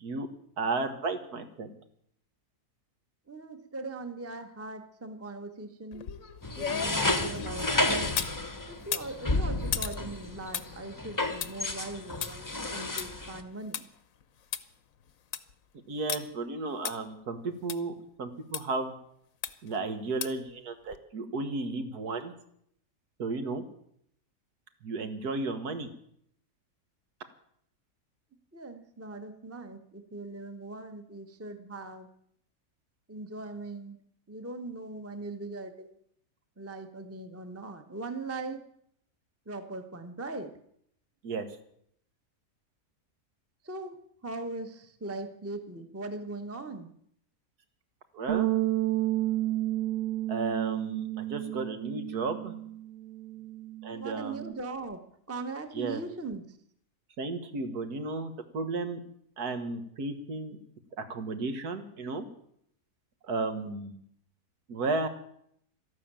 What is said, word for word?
You are right, my friend. You know, yesterday only I had some conversation with my partner about that. So she al- he also told me that I should be more wiser when when to spend money. Yes, but you know, um, some people, some people have the ideology, you know, that you only live once, so you know, you enjoy your money. Yes, that is nice. If you're living once, you should have enjoyment. You don't know when you'll be getting life again or not. One life, proper fun, right? Yes. So, how is life lately? What is going on? Well, um, I just got a new job, and Got a new um, job. yes, Congratulations. thank you. But you know, the problem I'm facing is accommodation. You know, um, where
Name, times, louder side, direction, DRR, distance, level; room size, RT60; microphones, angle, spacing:
voice 1, 0.6-1.7 15.9-18.9 19.6-22.3 23.2-23.6 24.8-25.9 41.2-41.5 48.1-48.5 50.3-52.5 53.8-54.3 55.7-56.0 57.2-59.0 59.4-60.6 61.0-62.3 63.3-64.0 64.7-65.1, right 3 dB, 75° right, 7 dB, 2.0 m, -33 dB
voice 2, 3.3-6.0 6.5-8.2 8.7-13.9 28.5-32.1 33.1-34.0 34.3-35.9 36.6-38.6 39.5-40.6 43.6-46.9 53.9-56.6, right 3 dB, 10° right, 7 dB, 1.0 m, -40 dB
sound 1, 5.9-8.4 8.8-13.8 14.2-14.3 14.5-14.6 15.1-15.5 16.1-16.2 16.9-17.0 17.7-17.8 18.5-18.6 19.4-19.8 20.2-20.5 20.9-21.0, left 9 dB, 60° left, 1.2 m, -37 dB
sound 2, 6.4-13.4, left 2 dB, 15° left, 0.9 m, -32 dB
Bass guitar, 48.3-54.5, right 15 dB, 55° right, 1.5 m, -31 dB
13.0 x 12.0 x 8.9 m, 0.69 s
omnidirectional pair, 1.7 m